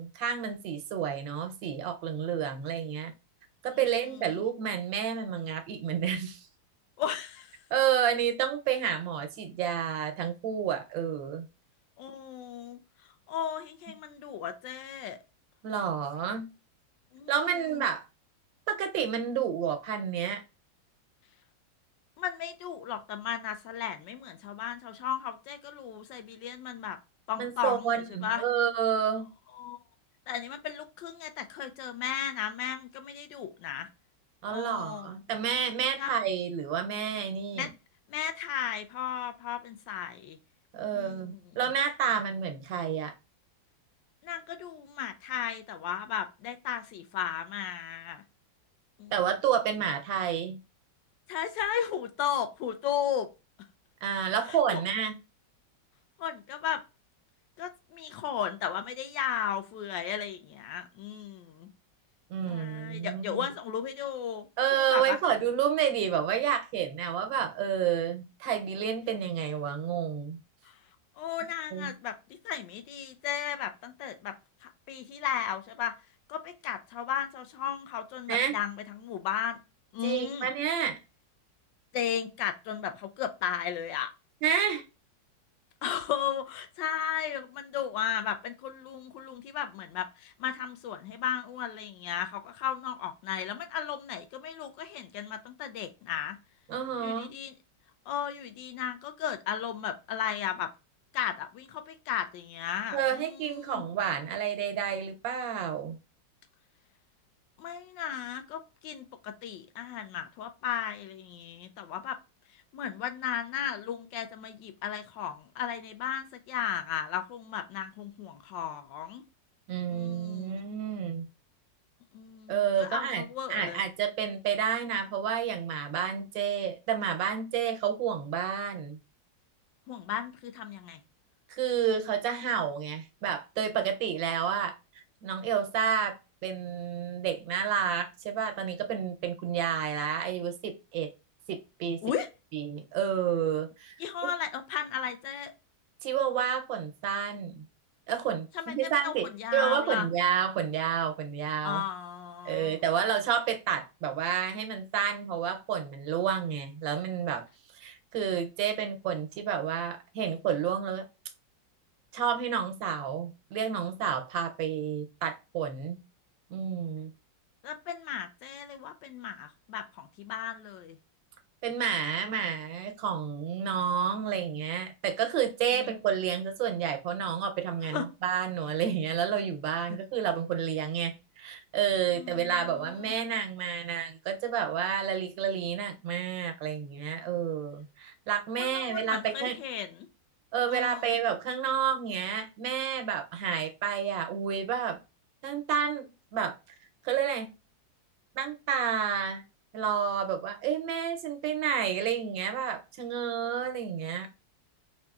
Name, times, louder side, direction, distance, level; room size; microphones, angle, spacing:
voice 1, 0.0-3.1 3.6-6.5 7.7-11.5 15.6-16.5 17.3-18.1 18.7-20.4 27.4-29.3 34.4-37.7 40.7-43.1 49.1-50.6 54.0-55.2 62.3-63.4 64.6-70.4 71.7-71.9 78.3-78.5 80.0-81.0 84.4-84.8 96.7-97.3 102.9-106.0 119.7-121.3 122.5-129.0 131.5-134.8 135.2-136.2 136.4-141.1 141.5-142.0 142.5-143.9 146.0-147.6 148.1-149.3 149.5-151.8 152.4-157.4 157.8-161.0 162.1-166.0 166.5-167.1 171.6-189.5 190.5-195.0 195.4-196.6 197.0-197.5 198.3-199.4 199.7-204.3, right 8 dB, 85° right, 1.4 m, -30 dB
voice 2, 3.8-4.4 7.0-7.5 12.0-12.8 13.3-15.2 17.1-17.8 22.2-27.0 27.3-28.4 29.5-29.8 30.3-33.9 34.5-35.1 36.0-36.1 37.5-37.7 38.1-40.4 40.9-41.6 44.2-48.2 49.0-49.1 51.3-53.3 54.5-54.8 56.2-56.8 57.6-61.7 62.4-65.2 71.2-72.1 72.4-74.3 74.6-75.9 76.3-79.6 79.9-80.5 81.9-84.1 85.8-96.4 97.0-97.5 98.1-100.7 101.1-103.8 107.6-112.2 112.7-119.2 119.9-120.6 122.1-123.8 129.9-131.0 142.0-142.3 144.0-145.5 148.5-150.1 151.6-152.8 167.6-171.0 175.7-175.9 177.9-178.1 179.9-180.0 182.1-183.1 188.6-190.1 190.7-191.2, left 9 dB, 75° left, 1.2 m, -35 dB
5.2 x 2.6 x 2.3 m
omnidirectional pair, 2.0 m